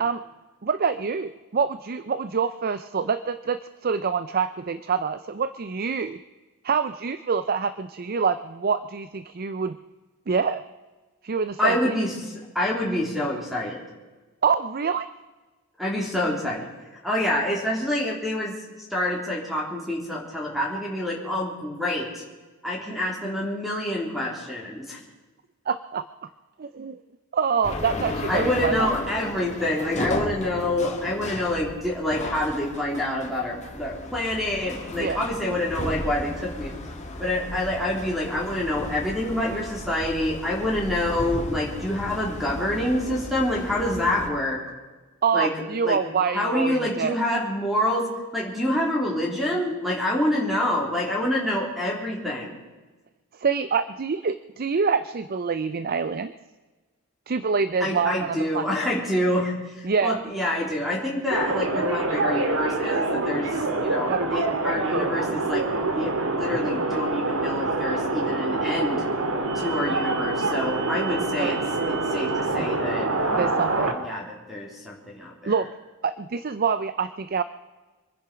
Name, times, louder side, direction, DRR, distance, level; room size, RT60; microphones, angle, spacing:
voice 1, 0.6-6.2 6.6-9.8 10.3-10.7 11.2-12.0 14.4-15.1 25.7-26.1 26.6-27.0 27.3-28.9 35.0-35.2 45.2-47.2 53.3-56.3 57.3-58.8 59.8-60.2 64.1-64.4 64.7-64.8 71.4-72.0 73.3-74.0 75.5-75.7 76.0-77.4, right 5 dB, 45° right, 13 dB, 0.5 m, -26 dB
voice 2, 11.6-13.9 15.8-16.7 17.0-18.6 18.9-22.2 22.6-25.0 28.3-36.7 37.2-44.6 45.3-45.5 45.8-46.0 46.3-52.6 57.8-69.0 69.5-71.6 71.9-73.7 73.9-75.5, left 1 dB, ahead, -2 dB, 3.3 m, -27 dB
sound 1, 27.6-44.3, left 1 dB, 30° left, 1.8 m, -34 dB
sound 2, 61.3-73.9, right 2 dB, 65° right, 2.1 m, -26 dB
25.5 x 10.5 x 5.0 m, 1.3 s
head